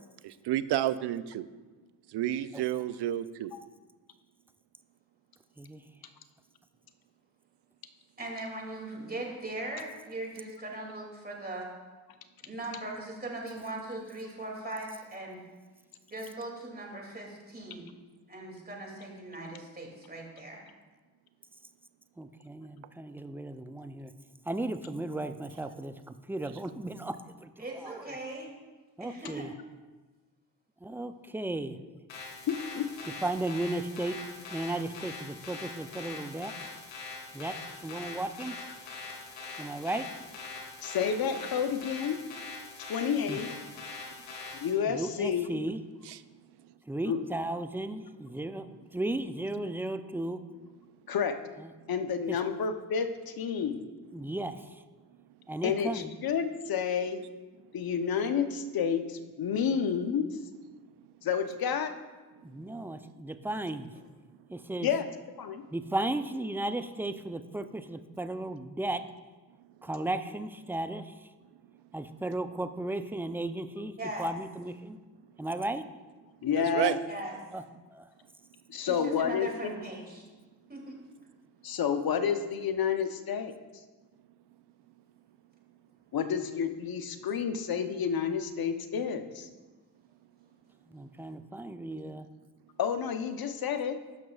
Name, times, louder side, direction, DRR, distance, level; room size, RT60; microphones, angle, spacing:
voice 1, 0.2-1.5 2.1-3.5 46.1-46.2 76.6-77.0, right 13 dB, 65° right, 14 dB, 0.5 m, -30 dB
voice 2, 8.2-11.7 12.4-15.4 16.1-17.9 18.3-20.6 27.6-28.5 29.0-29.5 74.0-74.3 77.1-77.4 78.8-80.2 80.7-81.0, right 2 dB, 20° right, -1 dB, 2.6 m, -39 dB
voice 3, 22.2-24.1 24.5-28.2 29.0-29.5 30.8-31.8 33.2-34.2 34.5-36.5 37.3-37.6 37.8-38.6 39.6-40.1 43.3-43.4 44.8-45.8 46.8-50.4 51.6-51.7 52.3-52.4 54.1-54.8 55.5-56.1 62.4-63.9 64.5-64.9 65.7-69.0 69.8-71.1 71.9-75.0 75.4-75.8 77.5-77.6 77.9-78.0 90.9-92.3, right 2 dB, 5° right, 10 dB, 0.4 m, -35 dB
sound 1, 32.1-44.7, left 3 dB, 80° left, 1.9 m, -43 dB
voice 4, 32.5-32.9 40.8-42.2 42.8-43.5 44.5-45.6 47.0-47.2 51.1-51.4 51.9-53.8 55.6-57.2 57.7-60.3 61.2-61.9 64.8-65.1 65.4-65.6 76.4-77.0 78.7-79.8 81.6-83.5 86.1-89.5 92.8-94.0, left 7 dB, 55° left, 9 dB, 0.8 m, -30 dB
12.0 x 6.0 x 2.4 m, 1.3 s
supercardioid pair, 45°, 44 cm